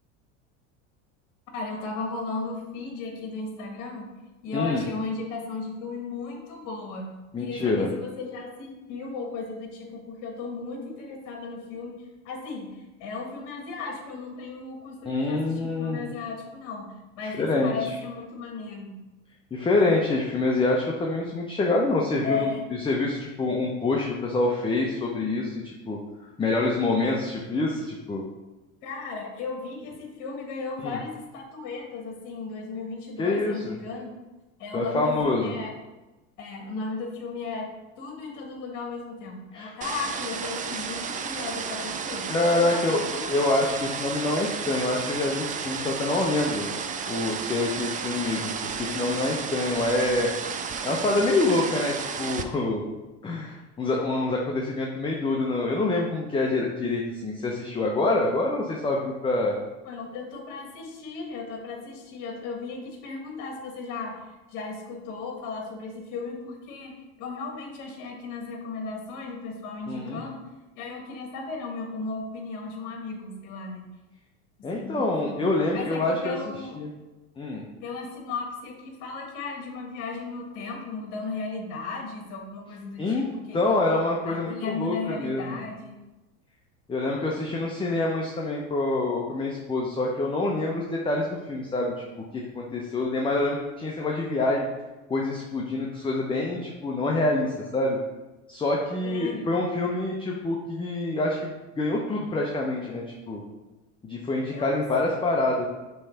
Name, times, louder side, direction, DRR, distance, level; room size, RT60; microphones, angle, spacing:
voice 1, 1.5-4.1 4.4-7.1 7.4-12.0 12.2-19.0 22.2-22.6 28.8-34.1 34.6-35.8 36.4-42.3 42.6-43.3 59.8-70.4 70.7-73.8 74.6-76.8 77.8-83.7 84.3-86.0 99.0-99.6 104.5-104.8, left 4 dB, 60° left, 1 dB, 1.6 m, -35 dB
voice 2, 4.5-4.8 7.3-7.9 15.0-16.0 17.2-17.9 19.5-26.0 26.4-28.2 30.8-31.0 33.2-33.7 34.7-35.5 39.5-39.7 42.3-43.0 43.3-46.7 47.1-50.3 50.8-52.8 53.2-59.6 69.9-70.2 74.6-76.9 77.4-77.6 83.0-85.6 86.9-94.7 95.1-98.0 98.5-103.4 104.0-105.7, left 2 dB, 15° left, -1 dB, 0.7 m, -26 dB
sound 1, 39.8-52.4, right 6 dB, 20° right, 0.4 m, -33 dB
5.6 x 3.3 x 5.6 m, 1.1 s
supercardioid pair, 110°, 36 cm